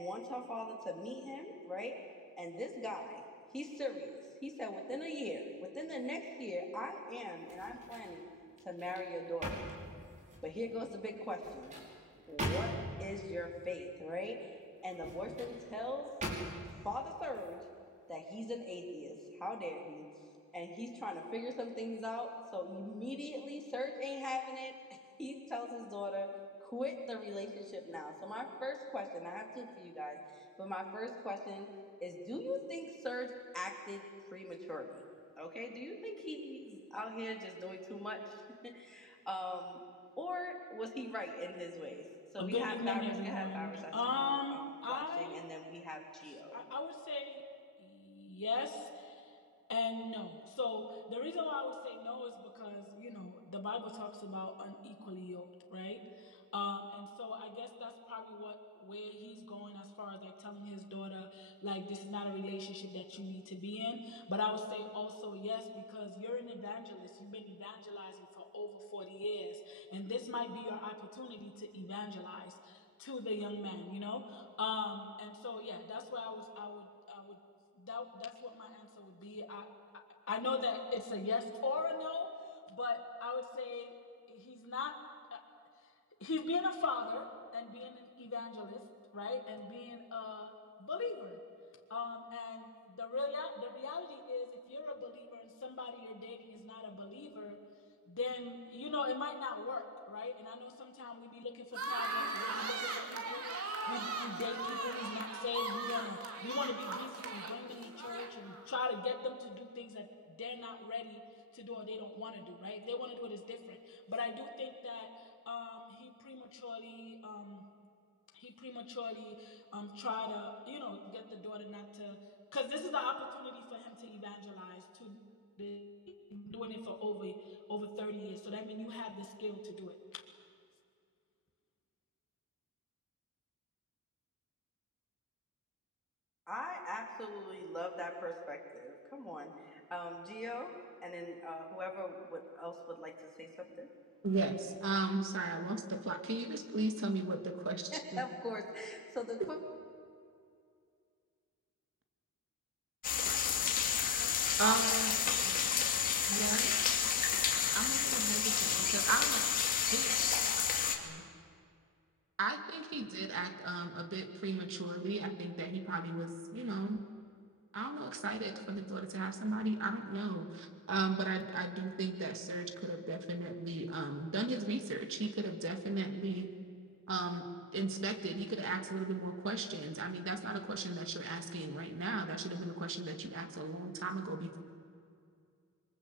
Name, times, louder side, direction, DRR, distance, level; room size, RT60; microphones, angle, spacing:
voice 1, 0.0-2.0 2.4-3.2 3.5-8.3 8.7-9.6 10.4-11.8 12.3-16.1 16.8-17.6 18.1-20.1 20.5-24.7 25.2-26.3 26.6-31.7 32.0-34.1 34.3-35.0 35.4-39.8 40.2-42.1 42.3-46.6 136.5-140.7 141.0-143.1 143.4-143.9 147.9-149.6, left 1 dB, 5° left, -1 dB, 3.4 m, -42 dB
sound 1, 7.4-8.2 8.6-10.5 11.3-13.0 14.8-15.5 16.2-16.8 17.3-17.5, equal, 35° right, 5.2 m, -42 dB
voice 2, 42.4-45.4 46.5-47.4 47.8-49.3 49.7-77.4 77.8-79.7 79.9-82.3 82.7-83.9 84.3-84.9 85.3-85.4 86.2-87.3 87.5-88.8 89.1-90.5 90.8-91.4 91.9-97.6 98.1-111.2 111.5-117.6 118.3-122.2 122.5-125.2 125.6-125.8 126.3-130.2, left 3 dB, 60° left, 3 dB, 1.8 m, -40 dB
sound 2, 101.7-108.6, right 3 dB, 75° right, 2.7 m, -39 dB
voice 3, 144.2-148.2 154.6-155.9 156.3-157.2 157.7-159.6 159.9-160.1 161.0-161.2 162.4-167.0 167.7-176.5 177.1-177.4 177.7-184.6, right 3 dB, 60° right, 7 dB, 2.1 m, -37 dB
sound 3, 153.0-161.0, left 8 dB, 40° left, 2.2 m, -31 dB
26.5 x 23.5 x 8.2 m, 2.2 s
head